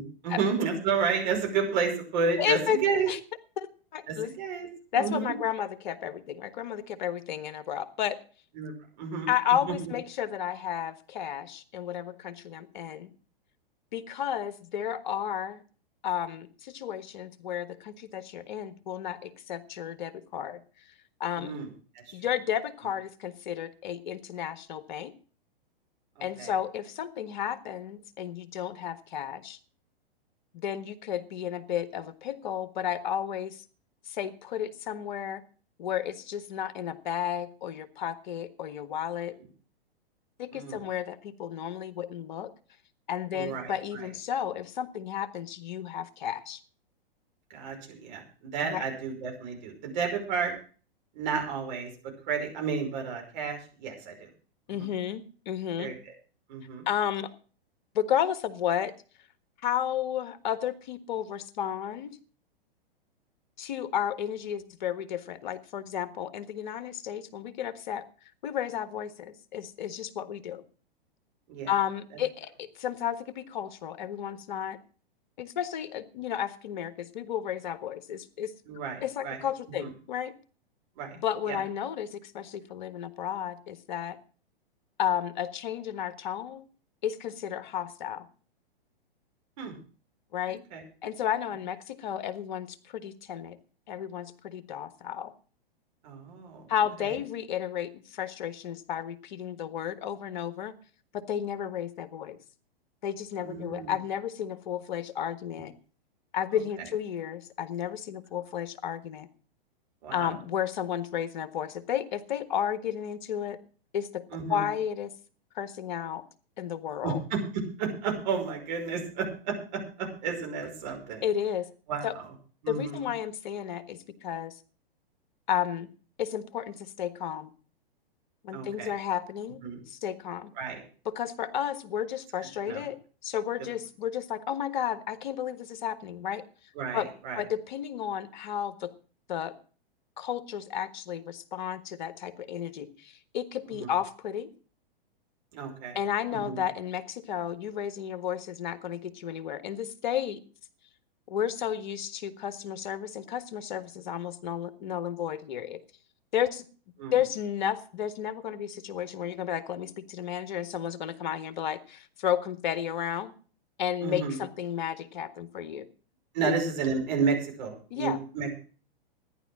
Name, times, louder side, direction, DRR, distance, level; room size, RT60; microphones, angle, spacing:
voice 1, 0.0-3.1 4.1-5.4 8.6-9.3 9.7-9.8 21.4-21.7 21.9-22.2 26.2-26.5 40.5-40.8 43.3-44.0 47.5-50.5 51.1-54.3 54.8-54.9 55.8-56.0 56.5-56.9 71.5-71.7 78.7-79.4 79.8-79.9 81.0-81.2 81.5-81.6 89.6-89.7 90.5-90.8 96.0-96.7 97.0-97.1 103.4-103.9 110.0-110.4 114.3-114.6 117.0-121.2 121.9-122.1 122.6-123.1 128.5-128.9 129.6-129.8 130.6-130.8 132.6-132.8 136.8-137.4 143.8-143.9 145.5-146.0 146.3-146.6 157.0-157.1 164.0-164.4 166.3-168.5, right 5 dB, 50° right, 2 dB, 5.4 m, -31 dB
voice 2, 2.4-2.8 3.1-3.2 3.6-4.3 4.9-8.2 9.3-13.1 13.9-15.6 16.0-20.6 21.2-21.6 22.1-25.1 26.2-29.6 30.5-33.6 34.1-35.4 35.8-39.3 40.4-42.5 43.1-46.6 48.6-48.8 54.7-55.9 56.9-57.3 57.9-58.9 59.6-62.2 63.6-68.0 68.4-70.6 71.7-74.8 75.4-78.5 79.0-80.3 81.2-84.2 85.0-86.7 87.0-88.3 90.3-90.6 91.0-93.6 93.9-95.3 96.7-100.7 101.1-102.4 103.0-105.7 106.3-109.3 110.1-113.6 113.9-114.2 114.5-115.1 115.5-116.2 116.6-117.2 121.2-121.7 122.0-122.1 122.7-124.6 125.5-125.9 126.2-127.5 128.4-130.5 131.0-136.4 136.9-137.1 137.3-138.9 139.3-139.5 140.2-144.5 145.9-150.4 151.3-155.8 156.3-156.6 157.1-163.3 163.8-165.9 166.4-166.5 167.9-168.2, left 10 dB, 50° left, 12 dB, 1.5 m, -32 dB
14.0 x 10.5 x 6.0 m, 0.39 s
figure-of-eight pair, 110°, 30 cm